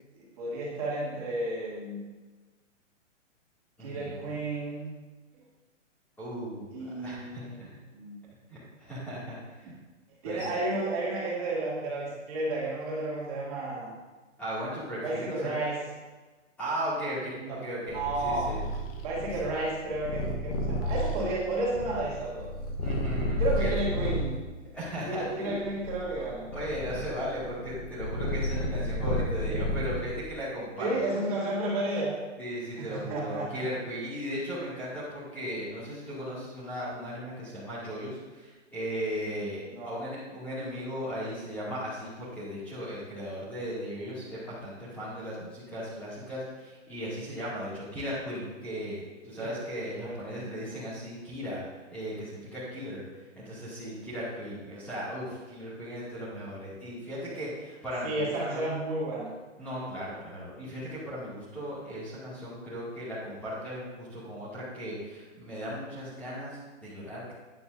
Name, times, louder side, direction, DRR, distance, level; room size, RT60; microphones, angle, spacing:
voice 1, 0.1-2.0 3.8-4.8 6.7-7.6 7.9-8.2 10.2-13.9 15.0-15.8 17.4-17.6 17.9-18.5 19.0-22.5 23.4-24.4 25.0-26.5 30.8-32.2 32.8-33.7 39.7-40.0 49.4-49.5 49.9-50.8 58.0-59.3, right 2 dB, 30° right, -6 dB, 2.5 m, -32 dB
voice 2, 3.8-4.5 6.2-7.8 8.5-9.7 10.2-10.6 14.4-15.6 16.6-18.0 18.2-18.6 22.8-23.7 24.7-25.5 26.5-30.9 32.4-51.6 51.9-53.0 53.3-58.7 59.6-67.3, equal, 5° left, -12 dB, 2.3 m, -37 dB
Purr, 17.9-24.4 25.1-30.3, left 1 dB, 30° left, 1.2 m, -32 dB
12.5 x 9.6 x 2.7 m, 1.3 s
hypercardioid pair, 170°, 38 cm